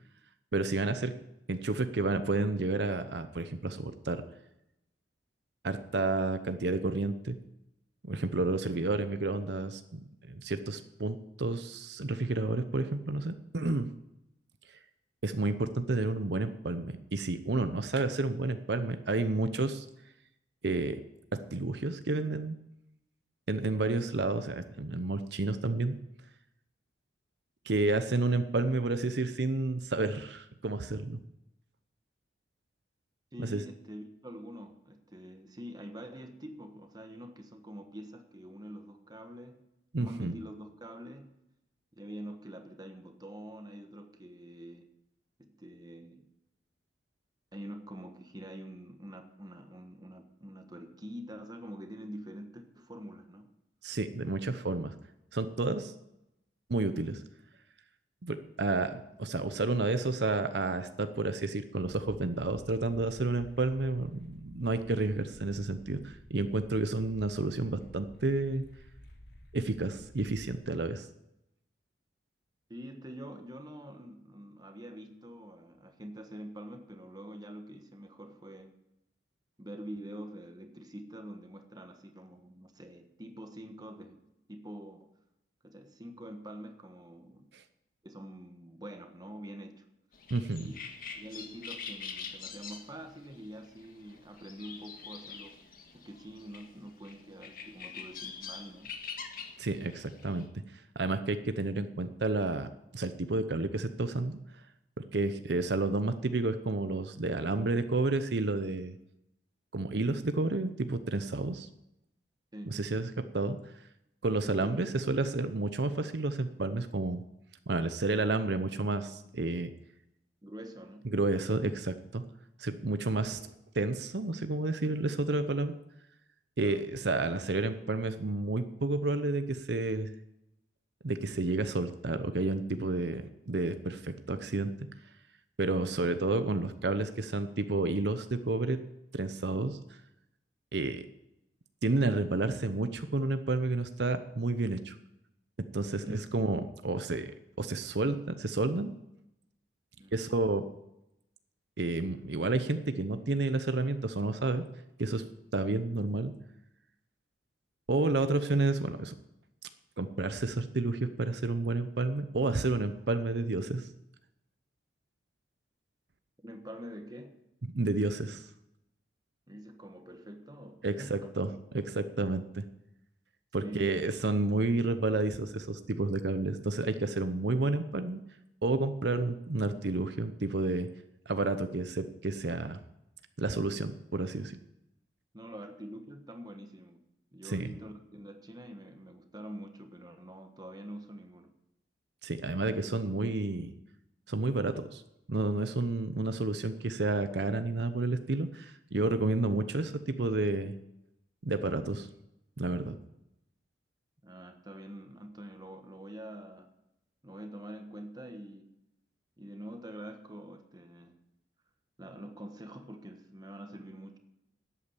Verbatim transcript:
Pero si van a ser enchufes que van a, pueden llegar a, a, por ejemplo, a soportar harta cantidad de corriente, por ejemplo, los servidores, microondas, en ciertos puntos, refrigeradores, por ejemplo, no sé. Es muy importante tener un buen empalme. Y si uno no sabe hacer un buen empalme, hay muchos eh, artilugios que venden en, en varios lados, o sea, en, en malls chinos también, que hacen un empalme, por así decir, sin saber cómo hacerlo. No sé Sí, si- este, he visto algunos. Este, sí, hay varios tipos. O sea, hay unos que son como piezas que unen los dos cables. Vos Ujú. metís los dos cables y hay unos que le apretáis un botón, hay otros que este, hay unos como que gira ahí un- una, una, un- una, una tuerquita, o sea, como que tienen diferentes fórmulas, ¿no? Sí, de muchas formas. Son todas muy útiles. Por- a- o sea, usar uno de esos a, a estar, por así decir, con los ojos vendados tratando de hacer un empalme, bueno, no hay que arriesgarse en ese sentido. Y encuentro que son una solución bastante eficaz y eficiente a la vez. Sí, este, yo, yo no mm, había visto a, a gente hacer empalmes, pero luego ya lo que hice mejor fue ver videos de electricistas donde muestran así como, no sé, tipo cinco de tipo, ¿cachai? Cinco empalmes como que son buenos, ¿no? Bien hechos. Ujú. Y, y elegí los que m- se me hacían más fáciles y ya así aprendí un poco a hacerlos, porque sí, no, no pueden quedar, este, como tú decís, mal, ¿no? Sí, exactamente. Además que hay que tener en cuenta la, o sea, el tipo de cable que se está usando, porque eh, o sea, los dos más típicos es como los de alambre de cobre y lo de como hilos de cobre, tipo trenzados. No Sí, sé si has captado. Con los alambres se suele hacer mucho más fácil los empalmes, como, bueno, al ser el alambre mucho más eh, grueso, ¿no? grueso, exacto, ser mucho más tenso, no sé cómo decirle esa otra palabra. Claro. Eh, o sea, al hacer el empalme es muy poco probable de que se, de que se llegue a soltar o que haya un tipo de, de perfecto accidente. Pero sobre todo con los cables que sean tipo hilos de cobre trenzados, eh, tienden a resbalarse mucho con un empalme que no está muy bien hecho. Entonces es Mm, como, o se, o se sueltan, se soldan. ujú. Eso, eh, igual hay gente que no tiene las herramientas o no sabe, que eso está bien normal. O la otra opción es, bueno, eso, comprarse esos artilugios para hacer un buen empalme o hacer un empalme de dioses. ¿Un empalme de qué? De dioses. ¿Me dices como perfecto o no? Exacto, exactamente. Sí, Porque son muy resbaladizos esos tipos de cables. Entonces hay que hacer un muy buen empalme o comprar un un artilugio, un tipo de aparato que, se- que sea la solución, por así decirlo. no, los artilugios están buenísimos. Yo he visto en Sí, las tiendas chinas y me, me gustaron mucho, pero no, todavía no uso ninguno. sí, además de que son muy, son muy baratos. No, no es un- una solución que sea cara ni nada por el estilo. Yo recomiendo mucho ese tipo de, de aparatos, la verdad. Ah, está bien, Antonio, lo, lo voy a, lo voy a tomar en cuenta y, y de nuevo te agradezco este, la- los consejos porque me van a servir mucho.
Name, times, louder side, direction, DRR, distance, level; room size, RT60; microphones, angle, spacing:
voice 1, 0.5-1.1 1.5-4.2 5.6-7.3 8.0-13.9 15.2-19.9 20.6-21.0 21.5-22.6 23.5-25.9 27.7-31.2 33.4-33.6 39.9-40.3 53.8-54.9 55.3-55.9 56.7-57.2 58.2-68.6 69.5-71.1 87.5-87.6 90.3-90.7 99.6-100.4 101.0-102.7 102.9-104.4 105.1-109.0 109.7-111.7 112.7-113.6 114.2-117.2 117.7-119.7 121.1-122.2 122.6-123.4 123.7-125.7 126.6-130.1 131.0-134.7 135.6-138.8 139.1-139.8 140.7-141.0 141.8-144.9 145.7-147.3 147.6-148.9 150.1-150.6 151.8-154.6 155.0-155.2 155.5-156.3 157.9-159.1 160.0-163.9 167.7-168.4 170.8-172.6 173.5-178.2 178.6-180.9 181.3-182.8 183.4-184.6 187.4-187.7 192.2-193.7 194.3-195.0 195.3-200.7 201.4-202.1 202.6-203.0, right 2 dB, 75° right, 10 dB, 0.8 m, -30 dB
voice 2, 33.3-39.7 40.0-41.4 41.9-44.9 45.4-46.3 47.5-53.5 72.7-78.7 79.6-84.2 84.5-85.1 85.6-87.5 88.0-89.8 90.6-90.8 91.1-95.6 95.9-98.9 112.5-112.9 114.6-114.8 120.4-121.1 126.6-126.8 146.0-146.2 149.9-150.1 166.4-167.4 169.5-171.3 173.6-174.1 185.3-187.0 187.3-191.5 204.2-206.7 207.2-208.7 209.4-211.2 212.0-214.2, equal, 20° right, 6 dB, 1.3 m, -46 dB
sound 1, 61.7-70.6, equal, 70° left, 2.8 m, -54 dB
sound 2, 90.1-100.5, left 6 dB, 50° left, 1.7 m, -45 dB
12.0 x 8.6 x 8.3 m, 0.84 s
head